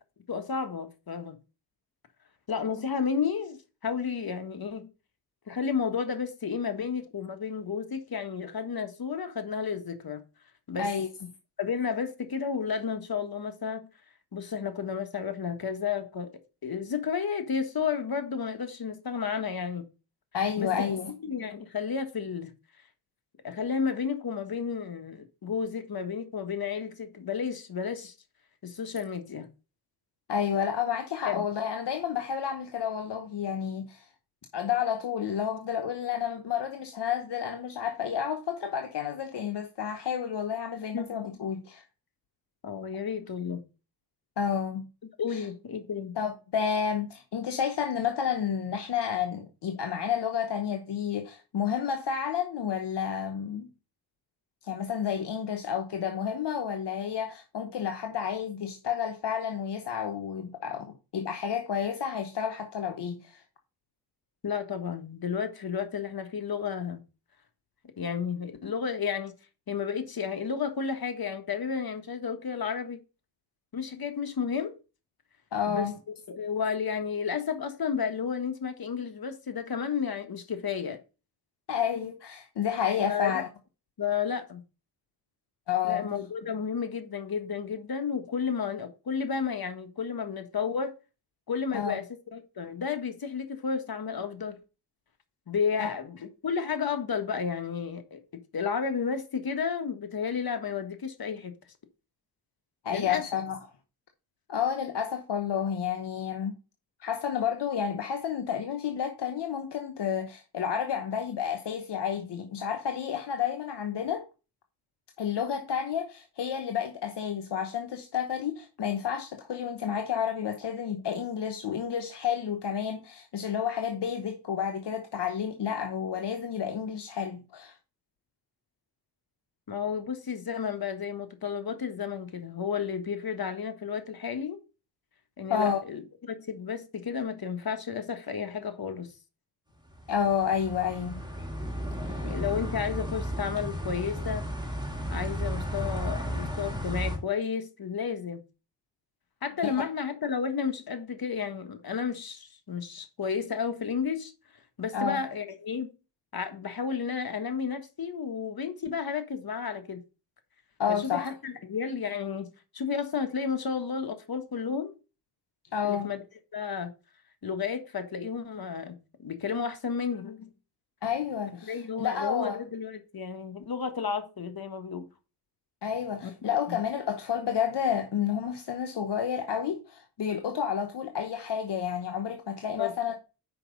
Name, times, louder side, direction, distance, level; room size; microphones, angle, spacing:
voice 1, 0.3-1.4 2.5-4.9 5.5-10.2 10.7-10.9 11.6-13.9 14.3-16.3 16.6-19.8 20.6-20.7 21.2-22.5 23.4-28.1 28.6-29.5 31.3-31.5 40.9-41.1 42.6-43.6 45.2-46.1 64.4-67.0 68.0-69.3 69.7-73.0 73.7-74.7 75.7-81.0 83.1-83.4 84.0-84.6 85.8-90.9 91.5-92.1 92.3-94.6 95.5-98.2 98.5-101.5 102.9-103.2 129.7-134.6 135.4-136.0 136.3-139.1 142.2-144.5 145.1-148.4 149.4-154.3 154.8-155.9 156.3-160.0 160.9-162.5 162.7-164.9 165.8-166.2 166.5-166.9 167.4-170.5 171.6-175.1 176.2-176.3 176.7-176.8 182.8-182.9, left 6 dB, 60° left, 1.6 m, -32 dB
voice 2, 10.8-11.1 20.3-21.1 30.3-34.0 34.5-41.8 44.4-44.9 45.3-45.4 46.2-53.7 54.6-63.4 75.5-75.9 81.7-83.5 85.7-86.1 91.7-92.0 95.8-95.9 102.8-103.6 104.5-106.5 107.0-114.2 115.2-127.7 135.5-135.8 140.1-141.2 142.2-142.3 149.6-149.7 154.9-155.2 160.8-161.3 165.7-166.1 171.0-172.6 175.8-183.1, left 8 dB, 80° left, 1.0 m, -30 dB
sound 1, 139.9-147.2, equal, 10° right, 3.6 m, -34 dB
5.8 x 5.1 x 6.6 m
cardioid pair, 65°, 41 cm